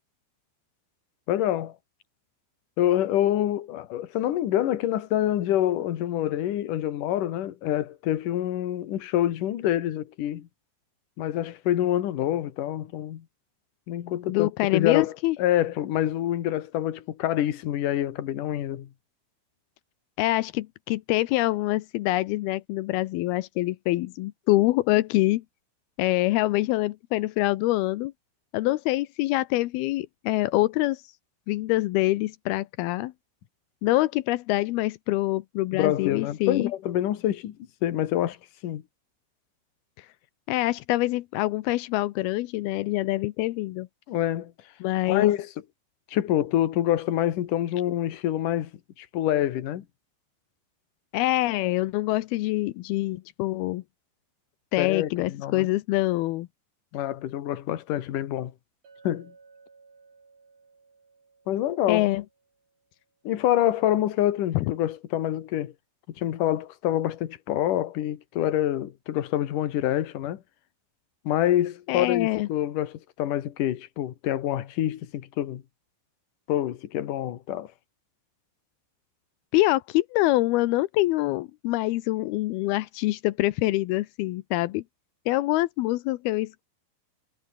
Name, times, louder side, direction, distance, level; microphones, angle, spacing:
voice 1, 1.3-1.7 2.8-10.5 11.2-13.2 13.9-18.9 35.7-37.6 37.8-38.4 38.6-38.8 44.1-44.5 45.1-45.5 46.1-48.7 49.0-49.8 54.8-55.7 56.9-58.5 59.0-59.3 61.5-62.1 63.2-65.7 66.2-70.4 71.2-75.6 76.5-77.7, left 12 dB, 60° left, 2.5 m, -26 dB
voice 2, 14.3-15.4 20.2-25.4 26.0-28.1 28.5-31.0 31.5-33.1 33.8-36.7 40.0-40.1 40.5-43.9 44.8-45.3 51.1-53.8 54.7-56.5 61.9-62.2 64.6-64.7 71.9-72.5 79.5-84.8 85.3-86.6, left 18 dB, 85° left, 2.2 m, -25 dB
Chink clink, 58.8-63.1, right 4 dB, 50° right, 8.5 m, -58 dB
omnidirectional pair, 5.5 m